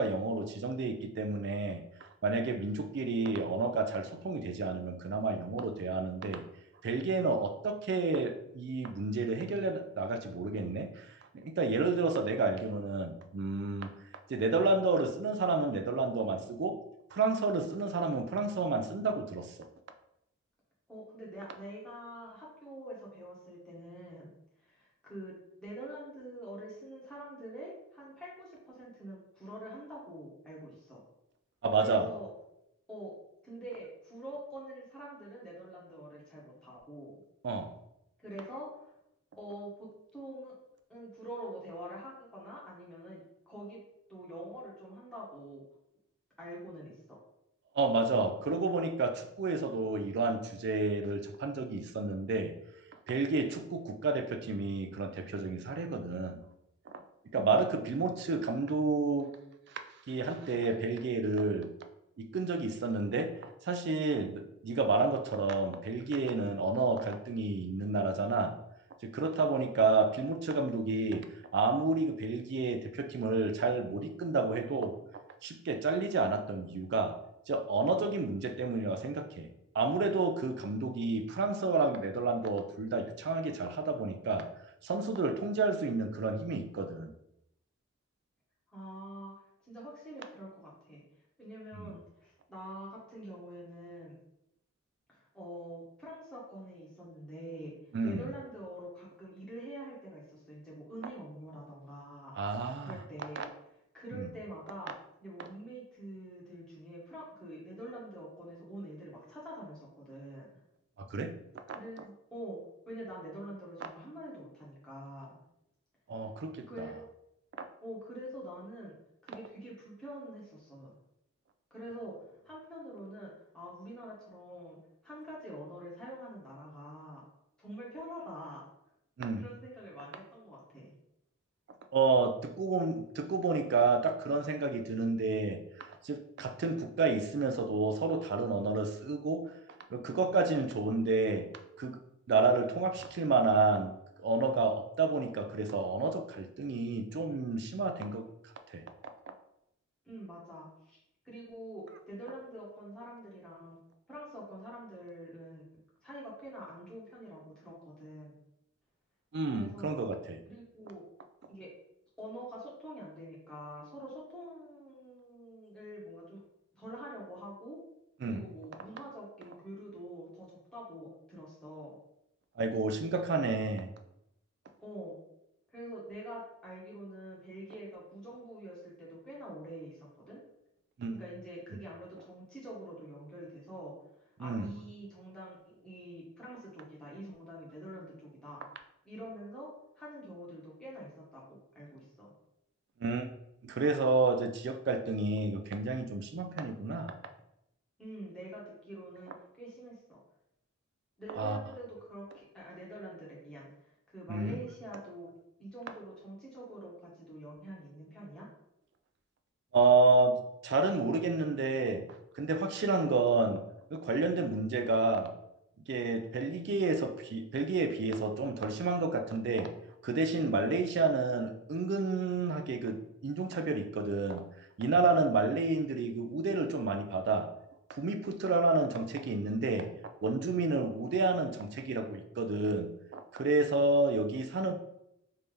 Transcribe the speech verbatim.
영어로 지정되어 있기 때문에 만약에 민족끼리 언어가 잘 소통이 되지 않으면 그나마 영어로 돼야 하는데 벨기에는 어떻게 이 문제를 해결해 나갈지 모르겠네. 그러니까 예를 들어서 내가 알기로는 음, 이제 네덜란드어를 쓰는 사람은 네덜란드어만 쓰고 프랑스어를 쓰는 사람은 프랑스어만 쓴다고 들었어. 어, 근데 내, 내가 학교에서 배웠을 때는 그 네덜란드어를 쓰는 사람들의 한 팔, 구십 퍼센트는 불어를 한다고 알고 있어. 아, 맞아. 그래서 어, 근데 불어권의 사람들은 네덜란드어를 잘 못하고 어. 그래서 어, 보통은 불어로 뭐 대화를 하거나 아니면은 거기 또 영어를 좀 한다고 알고는 있어. 어, 맞아. 그러고 보니까 축구에서도 이러한 주제를 접한 적이 있었는데, 벨기에 축구 국가대표팀이 그런 대표적인 사례거든. 그러니까 마르크 빌모츠 감독이 한때 벨기에를 이끈 적이 있었는데, 사실 네가 말한 것처럼 벨기에는 언어 갈등이 있는 나라잖아. 이제 그렇다 보니까 빌모츠 감독이 아무리 그 벨기에 대표팀을 잘 못 이끈다고 해도 쉽게 잘리지 않았던 이유가 이제 언어적인 문제 때문이라고 생각해. 아무래도 그 감독이 프랑스어랑 네덜란드어 둘 다 유창하게 잘 하다 보니까 선수들을 통제할 수 있는 그런 힘이 있거든. 아, 진짜 확실히 그럴 것 같아. 왜냐면 음, 나 같은 경우에는 어, 프랑스어권에 있었는데 음. 네덜란드어로 가끔 일을 해야 할 때가 있었어. 이제 뭐 은행 업무라던가 그럴 아, 때 그럴 음, 때마다 이제 뭐 룸메이트들 중에 프랑 그 네덜란드어권에서 온 애들을 막 찾아다녔었거든. 아, 그래? 그래서 어, 왜냐 난 네덜란드어를 정말 한마디도 못하니까. 어, 그래 그렇겠다. 어, 그래서 나는 그게 되게 불편했었어. 그래서 한편으로는 아, 우리나라처럼 한 가지 언어를 사용하는 나라가 정말 편하다. 음. 그런 생각을 많이 했던 것 같아. 어, 듣고, 보- 듣고 보니까 딱 그런 생각이 드는데, 즉, 같은 국가에 있으면서도 서로 다른 언어를 쓰고, 그것까지는 좋은데, 그 나라를 통합시킬 만한 언어가 없다 보니까, 그래서 언어적 갈등이 좀 심화된 것 같아. 응, 맞아. 그리고 네덜란드어권 사람들이랑 프랑스어권 사람들은 사이가 꽤나 안 좋은 편이라고 들었거든. 음, 그런 그래서 것 같아. 그리고 이게 언어가 소통이 안 되니까 서로 소통을 뭔가 좀 덜 하려고 하고 그리고 음. 뭐 문화적인 교류도 더 적다고 들었어. 아이고, 심각하네. 어. 그래서 내가 알기로는 벨기에가 무정부였을 때도 꽤나 오래 있었거든. 음, 그러니까 이제 그게 아무래도 정치적으로도 연결이 돼서 아, 음, 이 정당이 프랑스 쪽이다. 이 정당이 네덜란드 쪽이다. 이러면서 하는 경우들도 꽤나 있었다고 알고 있어. 음. 그래서 이제 지역 갈등이 굉장히 좀 심한 편이구나. 음, 내가 듣기로는 꽤 심했어. 아, 네덜란드도 그렇게, 아, 아, 네덜란드래, 미안. 그 음. 말레이시아도 이 정도로 정치적으로까지도 영향이 있는 편이야? 어, 잘은 모르겠는데, 근데 확실한 건 그 관련된 문제가 이게 벨기에에서 비, 벨기에에 비해서 좀 덜 심한 것 같은데, 그 대신 말레이시아는 은근하게 그 인종차별이 있거든. 이 나라는 말레이인들이 그 우대를 좀 많이 받아. 부미푸트라라는 정책이 있는데, 원주민을 우대하는 정책이라고 있거든. 그래서 여기 사는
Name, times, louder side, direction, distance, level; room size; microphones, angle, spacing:
voice 1, 0.0-6.4 6.8-11.1 11.3-14.0 14.3-16.8 17.1-19.5 31.6-32.1 37.4-37.7 47.8-52.5 53.1-56.4 57.3-59.3 60.1-61.7 62.2-63.4 63.7-68.6 69.0-75.0 75.4-77.2 77.5-79.5 79.7-84.5 84.8-87.1 91.7-91.9 97.9-98.2 102.4-103.0 103.4-103.5 104.1-104.3 111.1-111.4 116.1-116.9 129.2-129.4 131.9-135.6 136.0-139.5 139.9-141.5 141.8-142.0 142.3-143.9 144.2-148.3 148.7-148.8 159.3-160.4 168.2-168.4 172.6-173.9 181.0-181.2 184.4-184.7 193.0-193.3 193.6-197.1 201.4-201.6 204.3-204.6 209.7-212.1 212.4-213.6 213.9-215.3 215.9-219.7 220.0-224.5 224.8-227.5 227.9-229.9 230.2-234.7, right 3 dB, 50° right, 0.3 m, -30 dB
voice 2, 20.9-24.3 24.6-25.3 25.6-31.0 31.8-32.3 32.9-33.1 33.4-37.2 38.2-38.9 39.4-40.5 40.9-43.8 44.1-45.6 46.4-47.2 57.3-58.2 88.7-89.3 89.7-91.0 91.4-94.2 95.1-97.7 98.0-102.4 102.8-103.5 103.9-104.9 105.2-110.6 111.7-112.6 112.9-115.4 116.7-116.9 117.8-119.0 119.2-120.9 121.7-122.1 122.4-124.8 125.0-127.2 127.6-128.7 129.4-130.9 150.0-151.0 151.2-153.8 154.1-155.7 156.0-158.4 159.5-160.0 160.5-161.0 161.5-161.7 162.2-166.4 166.7-167.8 168.2-171.9 174.8-175.2 175.7-180.4 181.2-188.6 189.0-189.7 190.0-192.3 198.0-200.2 201.2-203.7 204.1-205.3 205.6-208.5, right 1 dB, 5° left, 1.2 m, -46 dB
3.3 x 2.7 x 3.3 m
head